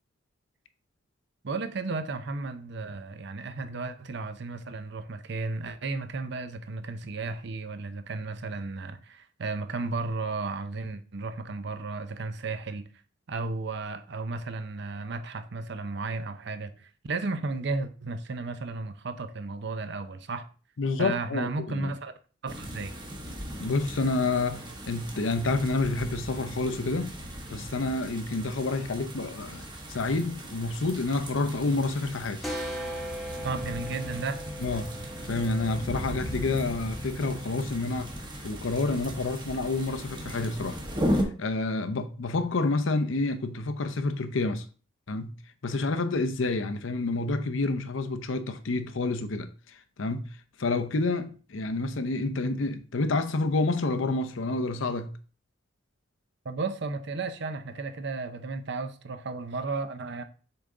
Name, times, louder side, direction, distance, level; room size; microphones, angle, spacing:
voice 1, 1.4-12.9 13.3-20.4 21.0-22.1 22.4-22.9 33.4-34.4 56.4-60.2, right 3 dB, 60° right, 0.6 m, -34 dB
voice 2, 20.8-21.9 23.6-27.1 27.5-32.5 34.6-34.9 35.3-38.1 38.4-40.8 41.1-44.6 45.1-45.3 45.6-50.3 50.6-55.1, left 3 dB, 80° left, 0.7 m, -29 dB
sound 1, 22.5-41.2, equal, 25° right, 1.1 m, -37 dB
sound 2, 32.4-37.9, equal, ahead, 1.1 m, -39 dB
6.9 x 3.7 x 3.8 m
head